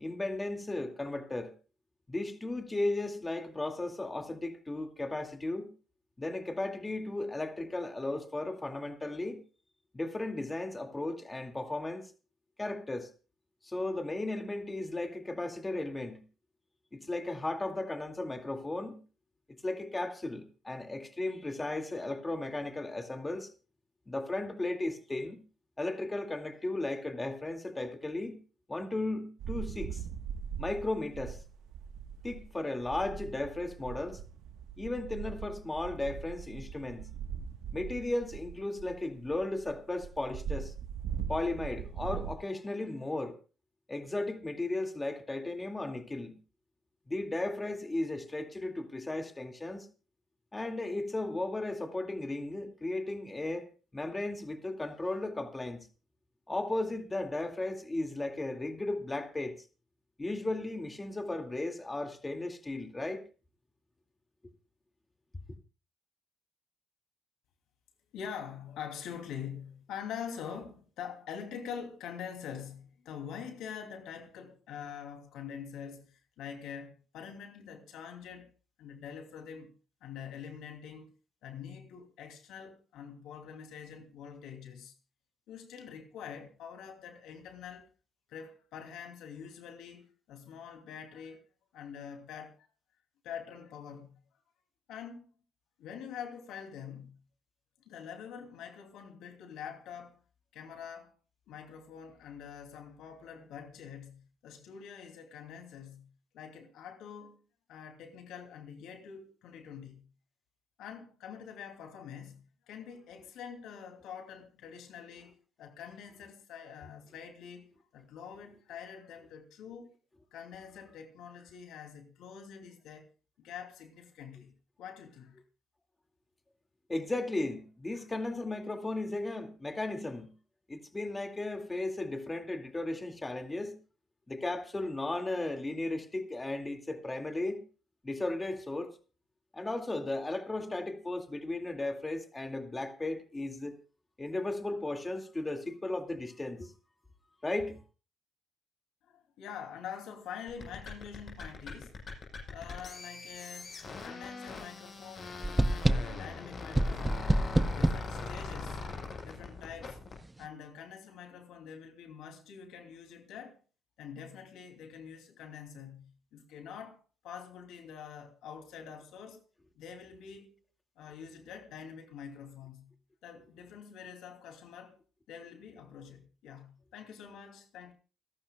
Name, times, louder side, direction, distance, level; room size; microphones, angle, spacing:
voice 1, 0.0-1.5 2.1-5.7 6.2-9.4 9.9-12.1 12.6-13.1 13.6-16.2 16.9-19.0 19.5-23.5 24.1-25.4 25.8-28.4 28.7-30.0 30.6-31.4 32.2-34.2 34.8-37.1 37.7-40.7 41.3-43.4 43.9-46.4 47.1-49.9 50.5-55.9 56.5-59.5 60.2-63.2 126.9-130.3 130.7-133.7 134.3-137.6 138.0-138.9 139.5-143.8 144.2-146.7 147.4-147.8, left 2 dB, 20° left, 2.3 m, -35 dB
sound 1, 29.4-32.5 32.8-42.3, right 7 dB, 85° right, 1.3 m, -40 dB
voice 2, 68.1-78.5 78.8-79.7 80.0-81.1 81.4-84.9 85.5-87.9 88.3-91.4 91.7-92.5 93.2-94.2 94.9-95.3 95.8-97.2 97.9-100.2 100.5-101.1 101.5-107.4 107.7-110.1 110.8-119.9 120.3-123.1 123.4-125.4 128.0-128.1 149.1-152.0 152.5-155.4 155.7-157.3 157.7-160.0 160.4-163.6 164.0-167.0 167.2-169.4 169.8-170.5 171.0-172.9 173.2-175.0 175.3-177.9, left 7 dB, 90° left, 2.8 m, -45 dB
sound 2, 150.5-160.2, left 4 dB, 50° left, 8.0 m, -41 dB
sound 3, 155.4-156.3 156.7-158.1, right 1 dB, 10° right, 0.8 m, -27 dB
29.5 x 12.0 x 2.3 m
cardioid pair, 90°, 0 cm